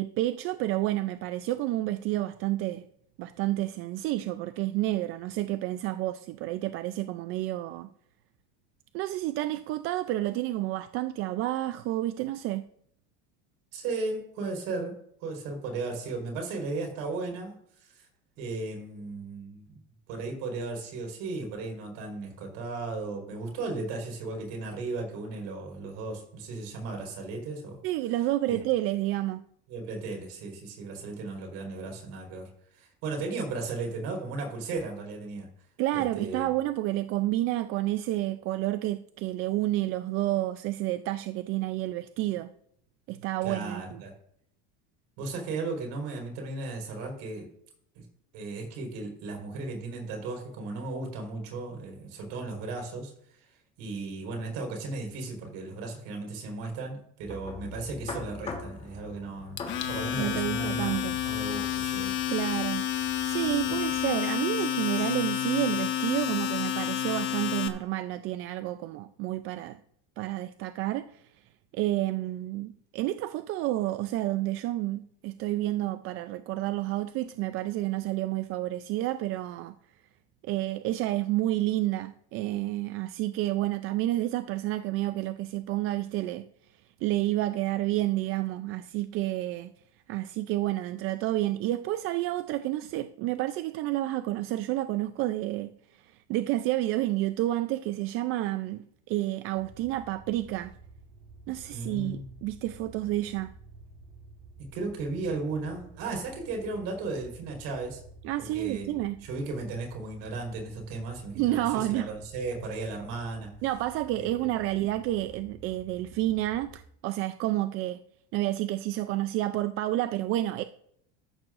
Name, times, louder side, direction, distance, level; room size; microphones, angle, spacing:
voice 1, 0.0-2.9 3.2-7.9 8.9-12.7 27.8-29.4 35.8-42.5 43.1-44.0 60.1-61.2 62.3-62.9 63.2-69.8 70.2-71.2 71.7-79.7 80.4-86.5 87.0-89.7 90.1-100.7 101.5-103.5 108.2-109.2 111.4-112.1 113.6-118.0 118.3-120.6, right 15 dB, 45° right, 0.5 m, -30 dB
voice 2, 13.7-14.9 15.2-18.1 18.4-19.8 20.1-27.8 28.5-28.6 29.7-35.5 35.9-36.5 43.4-44.1 45.2-47.5 47.9-48.0 48.3-53.1 53.4-53.5 53.8-59.6 59.9-61.0 61.2-62.1 63.6-63.7 101.7-102.3 104.6-108.0 108.4-113.5 114.1-114.5, right 3 dB, 65° right, 4.4 m, -35 dB
sound 1, 57.2-64.1, left 3 dB, 20° left, 2.9 m, -43 dB
Domestic sounds home sounds, 59.6-67.7, left 11 dB, 40° left, 1.3 m, -30 dB
sound 2, 99.6-116.8, right 3 dB, 90° right, 4.6 m, -51 dB
13.5 x 12.5 x 2.5 m
cardioid pair, 150°, 29 cm